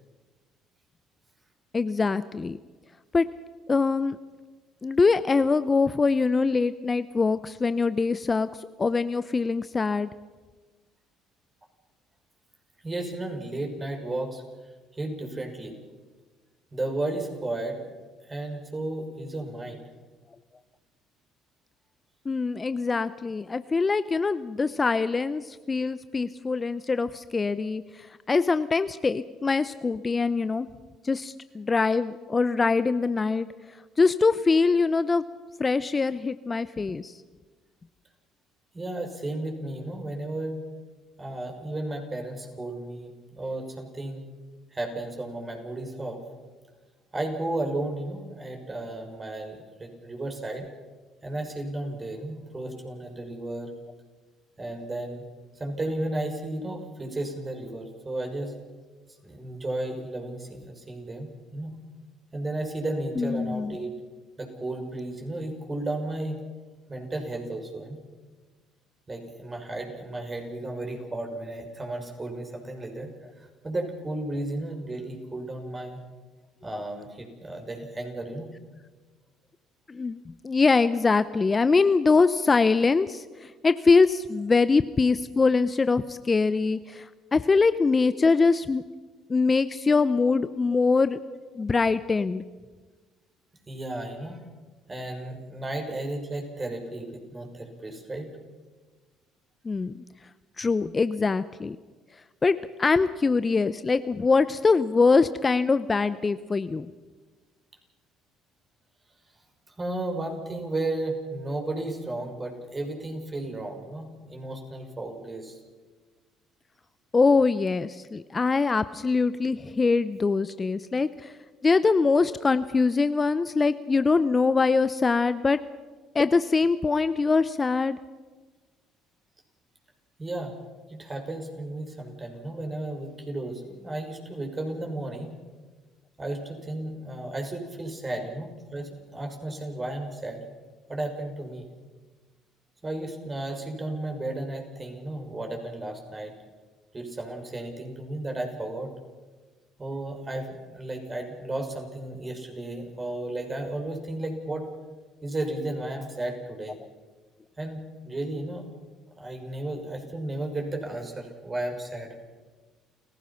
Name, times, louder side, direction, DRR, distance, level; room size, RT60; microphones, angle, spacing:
voice 1, 1.7-2.6 3.1-3.2 3.7-4.2 4.8-10.1 22.2-30.7 31.0-35.2 35.6-37.2 63.2-63.8 76.7-76.8 79.9-88.8 89.3-91.2 91.6-92.4 99.6-100.0 100.6-101.8 102.4-106.9 117.1-121.3 121.6-125.6 126.1-128.0 156.8-156.9, left 4 dB, 30° left, 14 dB, 0.7 m, -23 dB
voice 2, 12.8-14.4 14.9-15.7 16.7-17.8 18.2-19.8 38.7-40.6 41.2-44.2 44.7-46.2 47.1-50.7 51.2-53.7 54.6-55.2 55.6-58.5 59.2-61.8 62.3-64.0 64.4-66.4 66.9-68.0 69.1-73.1 73.4-76.0 76.6-78.5 89.8-89.9 90.7-90.8 93.7-94.4 94.9-98.3 109.8-115.6 130.2-130.5 130.9-135.3 136.2-140.4 140.9-141.7 142.8-146.3 146.9-148.9 149.8-154.7 155.2-156.8 157.6-158.6 159.2-162.2, right 2 dB, 25° right, 3 dB, 5.8 m, -34 dB
29.5 x 16.0 x 5.8 m, 1.3 s
hypercardioid pair, 65°, 0 cm